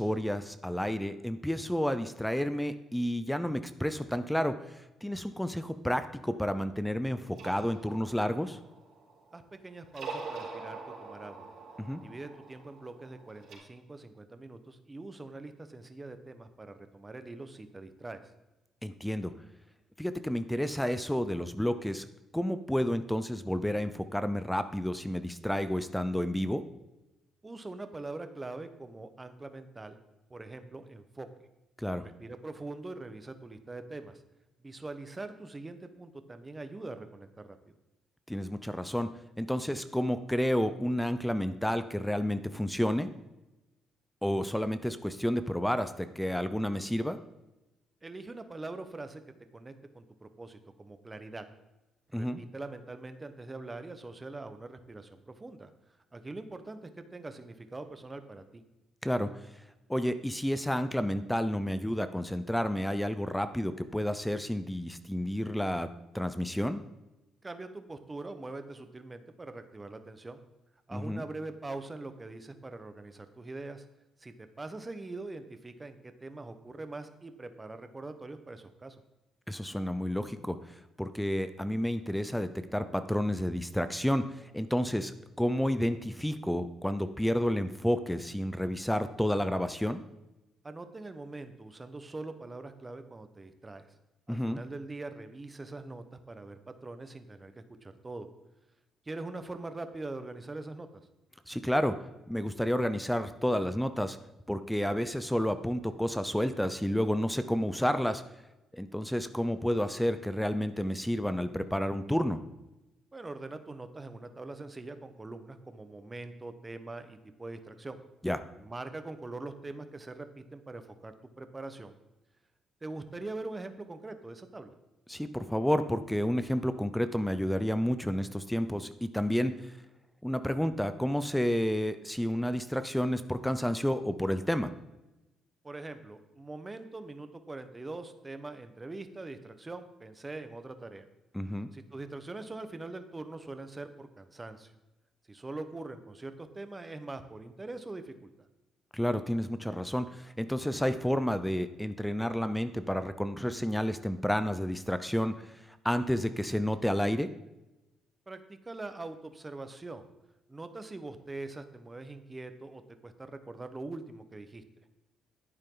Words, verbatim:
historias al aire, empiezo a distraerme y ya no me expreso tan claro. ¿Tienes un consejo práctico para mantenerme enfocado en turnos largos? Haz pequeñas pausas para estirarte o tomar agua. Ujú. Divide tu tiempo en bloques de cuarenta y cinco a cincuenta minutos y usa una lista sencilla de temas para retomar el hilo si te distraes. Entiendo. Fíjate que me interesa eso de los bloques. ¿Cómo puedo entonces volver a enfocarme rápido si me distraigo estando en vivo? Usa una palabra clave como ancla mental, por ejemplo, enfoque. Claro. Respira profundo y revisa tu lista de temas. Visualizar tu siguiente punto también ayuda a reconectar rápido. Tienes mucha razón. Entonces, ¿cómo creo un ancla mental que realmente funcione? ¿O solamente es cuestión de probar hasta que alguna me sirva? Elige una palabra o frase que te conecte con tu propósito, como claridad. Ujú. Repítela mentalmente antes de hablar y asóciala a una respiración profunda. Aquí lo importante es que tenga significado personal para ti. Claro. Oye, ¿y si esa ancla mental no me ayuda a concentrarme? ¿Hay algo rápido que pueda hacer sin distinguir la transmisión? Cambia tu postura o muévete sutilmente para reactivar la atención. Haz una Ujú. breve pausa en lo que dices para reorganizar tus ideas. Si te pasa seguido, identifica en qué temas ocurre más y prepara recordatorios para esos casos. Eso suena muy lógico, porque a mí me interesa detectar patrones de distracción. Entonces, ¿cómo identifico cuando pierdo el enfoque sin revisar toda la grabación? Anota en el momento usando solo palabras clave cuando te distraes. Al Ujú. final del día revisa esas notas para ver patrones sin tener que escuchar todo. ¿Quieres una forma rápida de organizar esas notas? Sí, claro, me gustaría organizar todas las notas, porque a veces solo apunto cosas sueltas y luego no sé cómo usarlas. Entonces, ¿cómo puedo hacer que realmente me sirvan al preparar un turno? Bueno, ordena tus notas en una tabla sencilla con columnas como momento, tema y tipo de distracción. Ya. Marca con color los temas que se repiten para enfocar tu preparación. ¿Te gustaría ver un ejemplo concreto de esa tabla? Sí, por favor, porque un ejemplo concreto me ayudaría mucho en estos tiempos. Y también una pregunta, ¿cómo sé si una distracción es por cansancio o por el tema? Por ejemplo, momento, minuto cuarenta y dos, tema, entrevista, distracción, pensé en otra tarea. Ujú. Si tus distracciones son al final del turno, suelen ser por cansancio. Si solo ocurren con ciertos temas, es más por interés o dificultad. Claro, tienes mucha razón. Entonces, ¿hay forma de entrenar la mente para reconocer señales tempranas de distracción antes de que se note al aire? Practica la autoobservación. Nota si bostezas, te mueves inquieto o te cuesta recordar lo último que dijiste.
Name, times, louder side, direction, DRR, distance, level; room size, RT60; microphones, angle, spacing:
voice 1, 0.0-8.6 11.8-12.0 18.8-19.3 20.0-22.0 22.3-26.6 31.8-32.1 38.3-39.1 39.4-43.1 44.2-47.2 52.1-52.4 59.0-59.3 59.9-65.9 66.1-66.8 70.9-71.2 79.5-80.6 81.0-90.0 94.3-94.6 101.5-102.0 102.3-104.2 104.5-108.2 108.7-112.4 118.2-118.4 125.1-129.7 130.2-134.7 141.3-141.7 148.9-155.5 155.8-157.3, equal, 5° left, 11 dB, 0.6 m, -30 dB
sound 1, 7.2-9.4 9.8-13.6, right 4 dB, 80° right, 3.4 m, -44 dB
voice 2, 9.3-11.5 12.0-18.2 27.4-30.0 30.3-31.3 32.0-34.2 34.6-37.7 48.0-49.2 49.5-51.4 52.1-55.7 56.1-58.6 67.4-70.4 70.9-73.8 74.2-79.0 90.6-93.9 94.3-98.3 99.0-101.0 113.1-118.0 118.6-121.9 122.8-124.7 135.6-141.1 141.7-144.7 145.3-148.3 158.3-160.1 160.5-164.8, right 2 dB, 20° right, 9 dB, 1.1 m, -43 dB
11.0 x 8.9 x 3.9 m, 0.99 s
cardioid pair, 100°, 0 cm